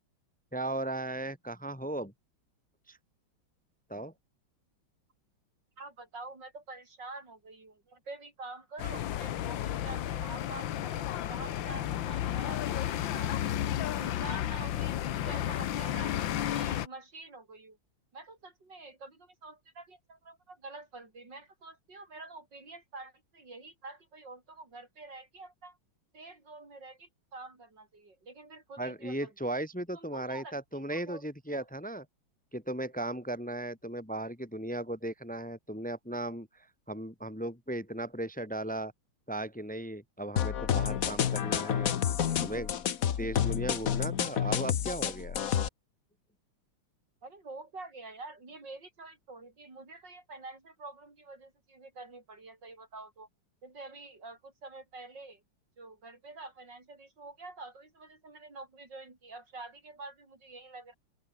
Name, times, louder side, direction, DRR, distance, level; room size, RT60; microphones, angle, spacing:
voice 1, 0.5-2.1 2.9-3.0 3.9-4.1 28.8-32.1 32.5-38.9 39.3-41.9 42.4-42.8 43.2-45.4, right 1 dB, 5° left, 2.5 m, -36 dB
voice 2, 5.8-13.6 14.0-16.1 16.5-17.8 18.1-25.8 26.1-29.3 29.9-31.3 44.5-44.7 47.2-53.3 53.6-55.4 55.8-60.9, right 3 dB, 55° right, 5.6 m, -47 dB
sound 1, 8.8-16.9, left 12 dB, 65° left, 1.6 m, -32 dB
sound 2, 40.4-45.7, left 9 dB, 50° left, 1.2 m, -29 dB
open air
omnidirectional pair, 2.3 m